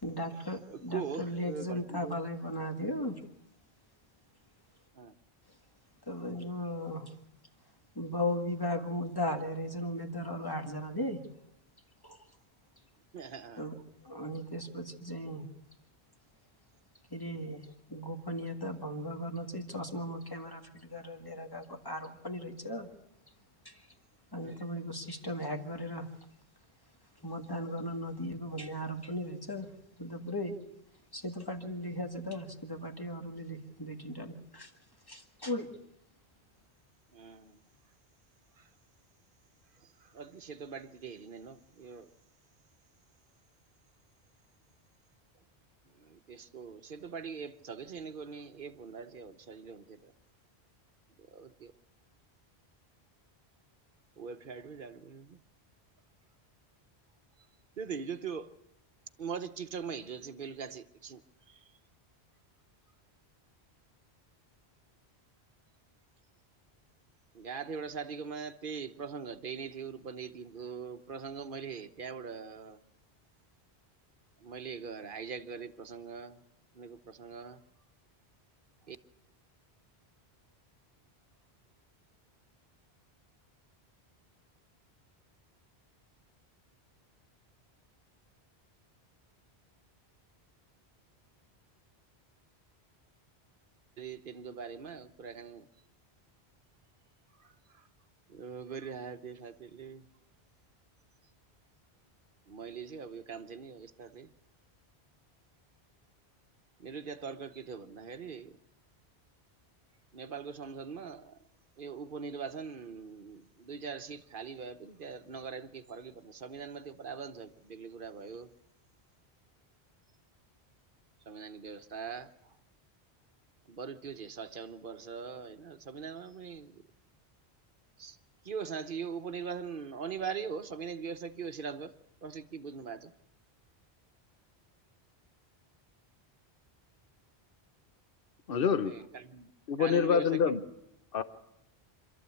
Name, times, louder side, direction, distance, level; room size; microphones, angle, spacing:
voice 1, 0.0-3.2 6.1-7.1 8.0-11.2 12.0-12.2 13.6-13.8 14.0-15.5 17.1-22.9 23.7-23.9 24.3-26.1 27.2-29.7 30.0-30.6 31.1-34.7 35.1-35.7, left 1 dB, 20° left, 1.8 m, -37 dB
voice 2, 0.7-2.2 4.9-5.1 13.1-13.7 24.4-24.6 37.1-37.6 38.6-38.7 39.8-42.1 45.9-50.1 51.2-51.7 54.2-55.4 57.8-58.5 59.2-61.2 61.5-61.6 67.3-72.8 74.4-76.4 76.7-77.6 78.9-79.0 94.0-95.7 97.4-97.9 98.3-100.1 102.5-104.3 106.8-108.6 110.1-111.4 111.8-118.5 121.3-122.6 123.7-126.8 128.0-128.2 128.4-131.9 132.2-133.1 138.8-139.5 139.8-140.6, right 6 dB, 55° right, 1.1 m, -42 dB
voice 3, 138.5-138.9 139.7-140.6 141.1-141.2, left 7 dB, 60° left, 1.1 m, -26 dB
26.5 x 13.0 x 8.4 m
omnidirectional pair, 1.1 m